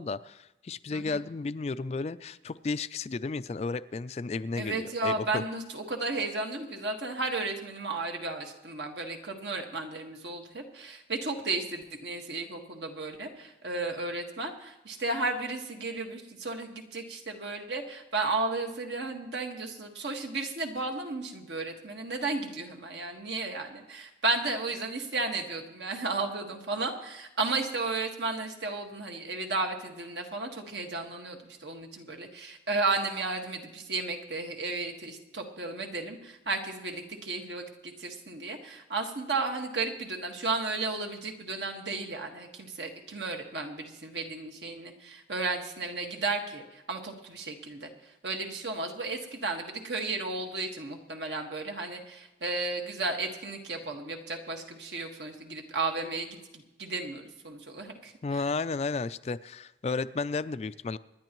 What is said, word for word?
da hiç bize Hı hı. geldi mi bilmiyorum, böyle, çok değişik hissediyor değil mi insan? Öğretmenin senin evine Evet geliyor. Eee, ya, okul ben de o kadar heyecanlıyım ki zaten her öğretmenime ayrı bir aşıktım ben. Böyle kadın öğretmenlerimiz oldu hep ve çok değiştirdik niyeyse ilkokulda böyle e, öğretmen. İşte her birisi geliyor bir- sonra gidecek işte böyle. Ben ağlaya söylüyorum hani neden gidiyorsun? Sonra işte birisine bağlanmamışım bir öğretmene. Neden gidiyor hemen yani niye yani? Ben de o yüzden isyan ediyordum yani ağlıyordum falan. Ama işte o öğretmenler işte olduğunda hani eve davet edildiğinde falan çok heyecanlanıyordum işte onun için böyle ee, annem yardım edip işte yemekte evi işte toplayalım edelim. Herkes birlikte keyifli vakit geçirsin diye. Aslında hani garip bir dönem. Şu an öyle olabilecek bir dönem değil yani. Kimse, kim öğretmen birisi velinin şeyini öğrencisinin evine gider ki ama toplu bir şekilde. Öyle bir şey olmaz. Bu eskiden de bir de köy yeri olduğu için muhtemelen böyle hani e, güzel etkinlik yapalım. Yapacak başka bir şey yok sonuçta gidip A V M'ye git, gidemiyoruz sonuç olarak. Ha, aynen aynen işte öğretmenlerin de büyük ihtimal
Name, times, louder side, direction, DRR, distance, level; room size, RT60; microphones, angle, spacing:
voice 1, 0.0-5.4 58.2-61.0, left 4 dB, 35° left, 14 dB, 0.3 m, -33 dB
voice 2, 4.6-47.9 48.2-58.4, right 3 dB, 75° right, 3 dB, 1.7 m, -34 dB
26.5 x 10.5 x 3.1 m, 1.0 s
head